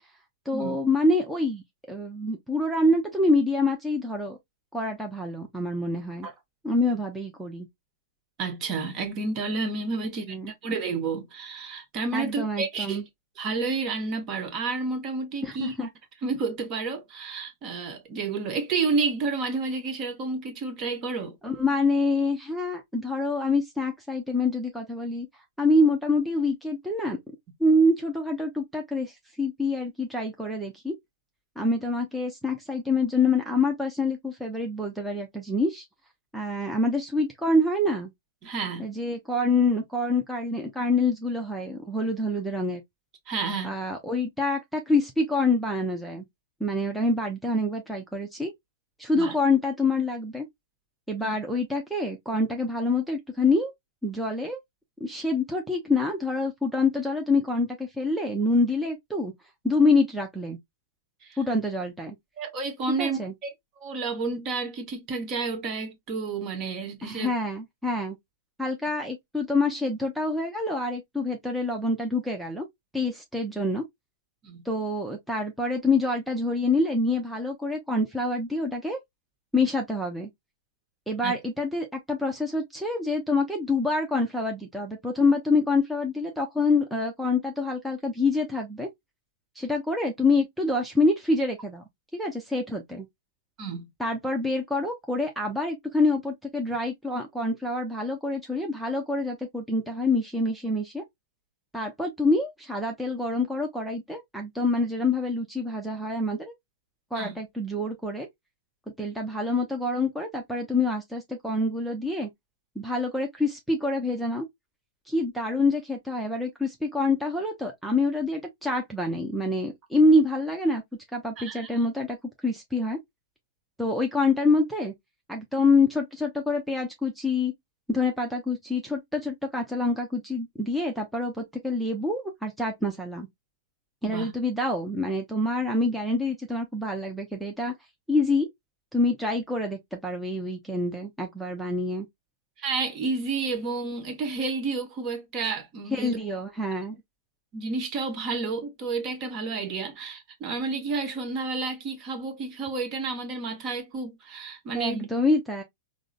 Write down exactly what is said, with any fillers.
তো হুম। মানে ওই অ পুরো রান্নাটা তুমি মিডিয়াম আঁচেই ধরো করাটা ভালো আমার মনে হয়। আমি ওভাবেই করি। আচ্ছা, একদিন তাহলে আমি এভাবে হুম। চিকেনটা করে দেখবো। তার মানে তুমি একদম, বেশ একদম। ভালোই রান্না পারো। আর মোটামুটি কি রান্না তুমি করতে পারো? আহ, যেগুলো একটু ইউনিক, ধরো মাঝে মাঝে কি সেরকম কিছু ট্রাই করো? মানে হ্যাঁ, ধরো আমি স্ন্যাক্স আইটেমের যদি কথা বলি, আমি মোটামুটি উইকেন্ডে না উম, ছোটখাটো টুকটাক রেসিপি আর কি ট্রাই করে দেখি। আমি তোমাকে স্ন্যাক্স আইটেমের জন্য মানে আমার পার্সোনালি খুব ফেভারিট বলতে পারি একটা জিনিস। আহ, আমাদের সুইট কর্ন হয় না, হ্যাঁ, যে কর্ন কর্ন কার্নেলস গুলো হয় হলুদ হলুদ রঙের। হ্যাঁ, হ্যাঁ। আহ ওইটা একটা ক্রিস্পি কর্ন বানানো যায়। মানে ওটা আমি বাড়িতে অনেকবার ট্রাই করেছি। শুধু বাহ। কর্নটা তোমার লাগবে। হুম, এবার ওইটাকে কর্নটাকে ভালো মতো একটুখানি জলে সেদ্ধ ঠিক না, ধরো ফুটন্ত জলে তুমি কর্নটাকে ফেললে, নুন দিলে একটু, দু মিনিট রাখলে ফুটন্ত জলটায়। ওই ঠিক কর্নের আছে। মধ্যে একটু লবণটা আর কি ঠিকঠাক যায়, ওটা একটু মানে সেরকম। হ্যাঁ, হ্যাঁ, হালকা একটু তোমার সেদ্ধটাও হয়ে গেল আর একটু ভেতরে লবণটা ঢুকে গেল টেস্টের জন্য। হুম, তো তারপরে তুমি জলটা ঝরিয়ে নিলে, নিয়ে ভালো করে কর্নফ্লাওয়ার দিয়ে ওটাকে মেশাতে হবে। এবার আচ্ছা, এটাতে একটা প্রসেস হচ্ছে যে তোমাকে দুবার কর্নফ্লাওয়ার দিতে হবে। প্রথমবার তুমি কর্নফ্লাওয়ার দিলে তখন কর্নটা তো হালকা হালকা ভিজে থাকবে। সেটা করে তুমি একটু দশ মিনিট ফ্রিজে রেখে দাও, ঠিক আছে, সেট হতে। হুম, তারপর বের করো, করে আবার একটুখানি ওপর থেকে ড্রাই কর্নফ্লাওয়ার ভালো করে ছড়িয়ে, ভালো করে যাতে কোটিংটা হয়, মিশিয়ে মিশিয়ে মিশিয়ে তারপর তুমি সাদা তেল গরম করো কড়াইতে, একদম মানে যেরকম ভাবে লুচি ভাজা হয় আমাদের, হ্যাঁ, কড়াটা একটু জোর করে তেলটা ভালো মতো গরম করে তারপরে তুমি আস্তে আস্তে কর্নগুলো দিয়ে ভালো করে ক্রিস্পি করে ভেজে নাও। কি দারুণ যে খেতে হয়। এবার ওই ক্রিস্পি কর্নটা হলো তো, আমি ওটা দিয়ে একটা চাট বানাই, মানে এমনি ভাল লাগে না ফুচকা পাপড়ি চাটের মতো, এটা খুব ক্রিস্পি হয়। তো ওই কর্নটার মধ্যে একদম ছোট্ট ছোট্ট করে পেঁয়াজ কুচি, ধনেপাতা কুচি, ছোট্ট ছোট্ট কাঁচা লঙ্কা কুচি দিয়ে তারপরে ওপর থেকে লেবু আর চাট মশলা, এটা বাহ। যদি তুমি দাও, মানে তোমার আমি গ্যারান্টি দিচ্ছি তোমার খুব ভালো লাগবে খেতে। এটা ইজি, তুমি ট্রাই করে দেখতে পারবে এই উইকেন্ডে একবার বানিয়ে। হ্যাঁ, ইজি এবং এটা হেলদিও খুব একটা, উম, যেহেতু হেলদিও, হ্যাঁ। জিনিসটাও ভালো, তো এটা একটা ভালো আইডিয়া। নর্মালি কি হয়, সন্ধ্যাবেলা কি খাবো কি খাবো এটা না আমাদের মাথায় খুব মানে একদমই তাই।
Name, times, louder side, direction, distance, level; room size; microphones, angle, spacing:
voice 1, 0.5-4.4 4.7-6.3 6.6-7.7 10.3-10.5 12.1-13.0 15.4-15.9 21.4-25.3 25.6-27.2 27.6-30.9 31.6-35.8 36.3-38.1 38.8-42.8 43.6-46.2 46.6-48.5 49.0-50.5 51.1-53.7 54.0-54.6 55.0-59.3 59.6-60.6 61.4-62.2 63.0-63.3 67.0-68.2 68.6-72.7 72.9-73.8 74.6-79.0 79.5-80.3 81.1-88.9 89.6-91.8 92.1-93.1 94.0-101.0 101.7-106.5 107.1-108.3 109.0-112.3 112.8-114.5 115.1-120.8 121.1-122.2 122.4-123.0 123.8-124.9 125.3-127.5 127.9-133.3 134.0-137.7 138.1-138.5 138.9-142.1 145.9-147.0 154.7-155.6, left 2 dB, 5° right, 0.6 m, -26 dB
voice 2, 8.4-10.3 10.6-13.0 13.4-15.9 16.2-21.3 38.4-38.9 43.3-43.7 49.1-49.3 51.2-51.3 61.2-61.4 62.4-67.3 74.4-74.6 81.2-81.4 93.6-93.9 107.1-107.3 121.4-121.7 134.0-134.3 142.6-146.2 147.5-155.1, right 4 dB, 35° right, 1.1 m, -30 dB
3.7 x 2.1 x 2.3 m
hypercardioid pair, 110°, 0 cm